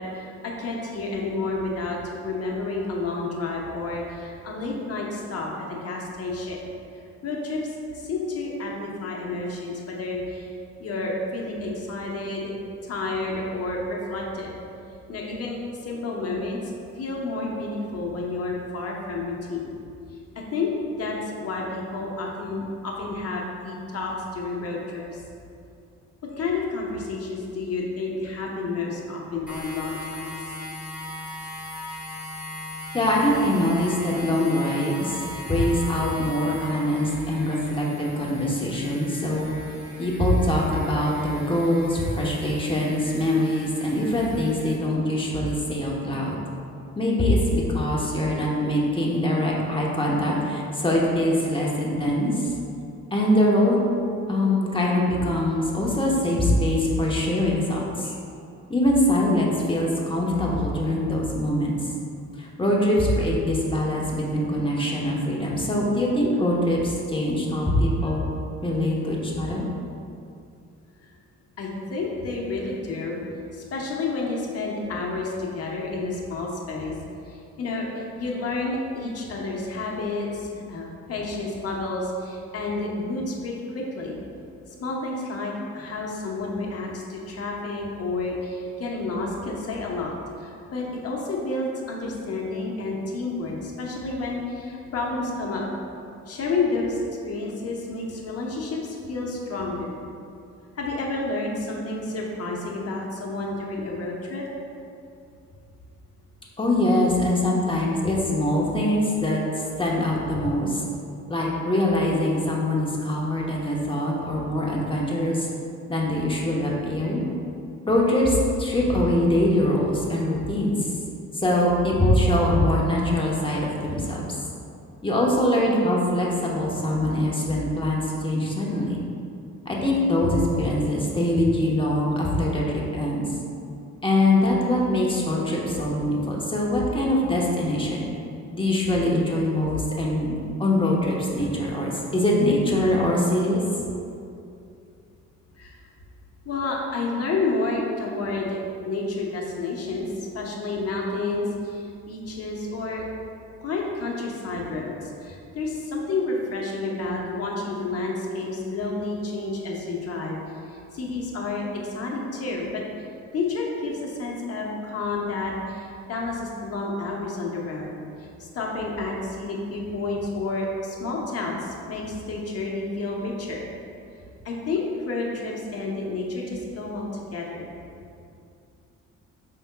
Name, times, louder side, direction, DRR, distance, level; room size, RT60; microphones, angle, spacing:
voice 1, 0.0-6.6 7.2-10.5 10.8-12.5 12.9-14.6 15.1-19.7 20.4-25.3 26.3-30.3 71.6-73.2 73.5-76.9 77.3-84.2 84.8-90.1 90.4-95.7 96.3-100.0 100.8-104.4 145.6-145.7 146.4-148.6 148.8-153.0 153.6-162.8 163.3-167.9 168.2-173.6 174.4-177.7, left 3 dB, 55° left, -2 dB, 0.9 m, -30 dB
sound 1, 29.5-44.8, left 1 dB, 5° right, 1.1 m, -39 dB
voice 2, 32.9-39.5 40.0-46.4 47.0-52.5 53.1-53.9 54.3-58.1 58.7-61.7 62.4-68.2 68.6-69.6 106.6-109.4 109.8-110.8 111.3-115.5 115.9-117.2 117.8-120.8 121.3-124.2 125.0-129.0 129.6-133.2 134.0-138.1 138.5-143.6, left 1 dB, 15° left, -3 dB, 0.9 m, -23 dB
5.1 x 4.6 x 2.2 m, 2.5 s
cardioid pair, 90°, 30 cm